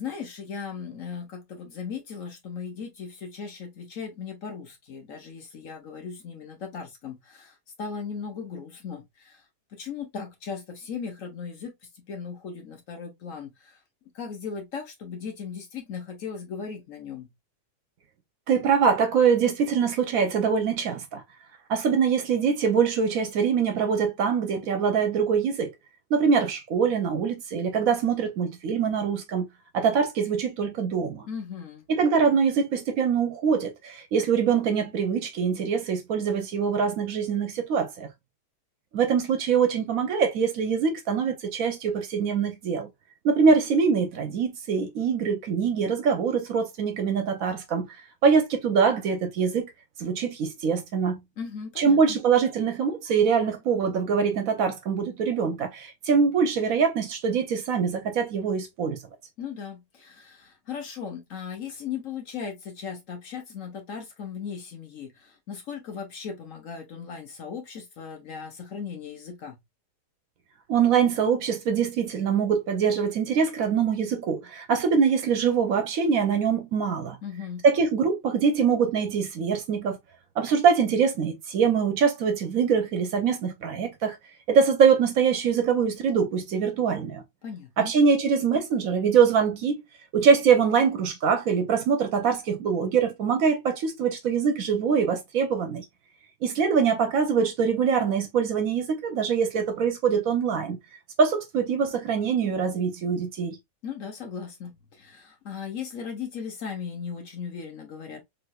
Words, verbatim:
Знаешь, я, м, э, как-то вот заметила, что мои дети все чаще отвечают мне по-русски, даже если я говорю с ними на татарском. Стало немного грустно. Почему так часто в семьях родной язык постепенно уходит на второй план? Как сделать так, чтобы детям действительно хотелось говорить на нем? Ты права, такое действительно случается довольно часто. Особенно если дети большую часть времени проводят там, где преобладает другой язык. Например, в школе, на улице или когда смотрят мультфильмы на русском, а татарский звучит только дома. Угу. И тогда родной язык постепенно уходит, если у ребенка нет привычки и интереса использовать его в разных жизненных ситуациях. В этом случае очень помогает, если язык становится частью повседневных дел. Например, семейные традиции, игры, книги, разговоры с родственниками на татарском, поездки туда, где этот язык звучит естественно. Угу, Чем больше понятно. положительных эмоций и реальных поводов говорить на татарском будет у ребенка, тем больше вероятность, что дети сами захотят его использовать. Ну да. Хорошо. А если не получается часто общаться на татарском вне семьи, насколько вообще помогают онлайн-сообщества для сохранения языка? Онлайн-сообщества действительно могут поддерживать интерес к родному языку, особенно если живого общения на нем мало. В Угу. таких группах дети могут найти сверстников, обсуждать интересные темы, участвовать в играх или совместных проектах. Это создает настоящую языковую среду, пусть и виртуальную. Понятно. Общение через мессенджеры, видеозвонки, участие в онлайн-кружках или просмотр татарских блогеров помогает почувствовать, что язык живой и востребованный. Исследования показывают, что регулярное использование языка, даже если это происходит онлайн, способствует его сохранению и развитию у детей. Ну да, согласна. А если родители сами не очень уверенно говорят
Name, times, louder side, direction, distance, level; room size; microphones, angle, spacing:
voice 1, 0.0-7.5 7.8-9.3 9.7-11.7 12.1-13.5 14.1-17.3 31.3-31.8 51.4-52.2 59.4-69.6 77.2-77.6 87.4-87.9 103.8-108.2, left 6 dB, 55° left, 1.3 m, -37 dB
voice 2, 18.5-21.2 21.7-25.7 26.1-29.4 29.7-31.3 31.9-38.1 38.9-42.9 43.2-48.0 48.2-49.7 50.0-51.2 51.8-59.0 70.7-77.2 77.6-80.0 80.4-84.2 84.5-87.2 87.8-89.8 90.1-95.8 96.4-100.8 101.2-103.6, right 6 dB, 65° right, 1.0 m, -23 dB
3.4 x 3.3 x 2.2 m
omnidirectional pair, 1.7 m